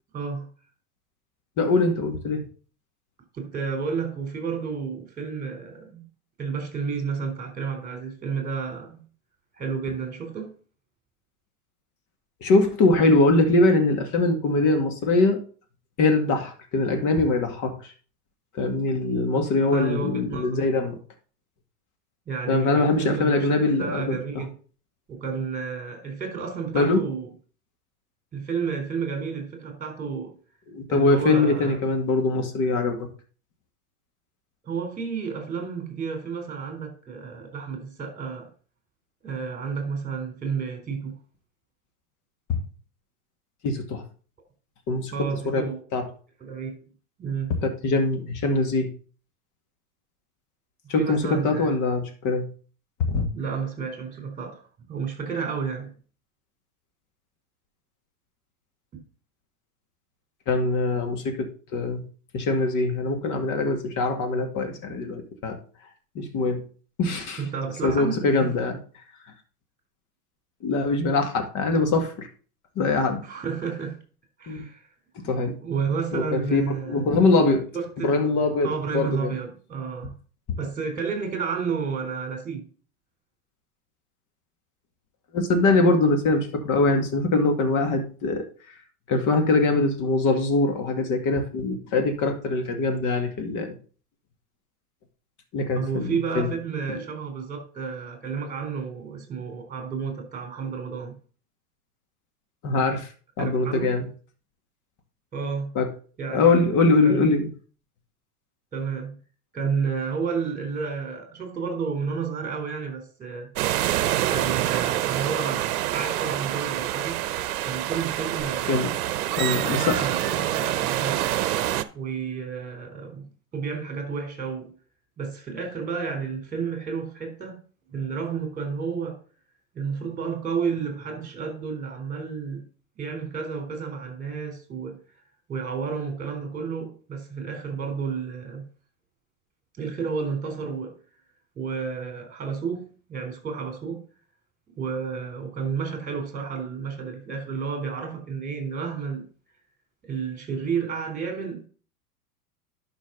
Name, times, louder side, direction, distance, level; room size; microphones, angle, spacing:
voice 1, 0.1-0.5 3.3-6.1 6.4-9.1 9.5-10.5 19.7-20.6 22.3-24.5 25.1-27.3 28.3-30.4 30.9-31.8 34.6-38.5 39.2-41.2 45.1-45.8 46.4-46.7 47.2-47.5 51.0-51.8 53.3-54.6 54.9-55.9 67.4-68.5 73.2-74.0 74.4-74.9 75.6-77.1 77.7-78.1 78.6-80.2 80.6-82.7 95.7-101.2 103.4-104.0 105.3-105.8 106.2-106.6 107.0-107.3 108.7-109.2 109.5-113.5 114.3-117.2 117.6-118.8 119.4-121.3 121.9-124.7 125.2-127.6 127.9-129.2 129.7-132.6 133.0-135.2 135.5-138.7 139.8-140.9 141.6-144.0 144.8-149.3 150.0-151.7, right 5 dB, 15° right, 3.7 m, -31 dB
voice 2, 1.6-2.5 12.4-15.4 16.0-17.9 18.5-21.0 22.5-24.4 26.7-27.0 30.7-33.1 42.5-42.6 43.6-44.0 44.9-45.6 45.9-46.0 47.6-48.9 50.9-52.4 53.0-53.3 60.5-62.0 62.3-65.6 66.2-66.6 67.0-67.4 67.8-68.8 70.6-72.3 72.8-73.2 74.5-74.6 75.2-75.6 76.1-77.7 78.0-79.3 85.3-88.4 89.1-93.7 95.5-96.5 102.6-103.1 103.4-104.1 105.8-105.9 106.3-107.5 118.7-118.9 119.4-120.0, left 3 dB, 40° left, 2.3 m, -23 dB
sound 1, 113.6-121.8, right 13 dB, 65° right, 0.9 m, -26 dB
11.5 x 5.4 x 4.0 m
hypercardioid pair, 100°, 46 cm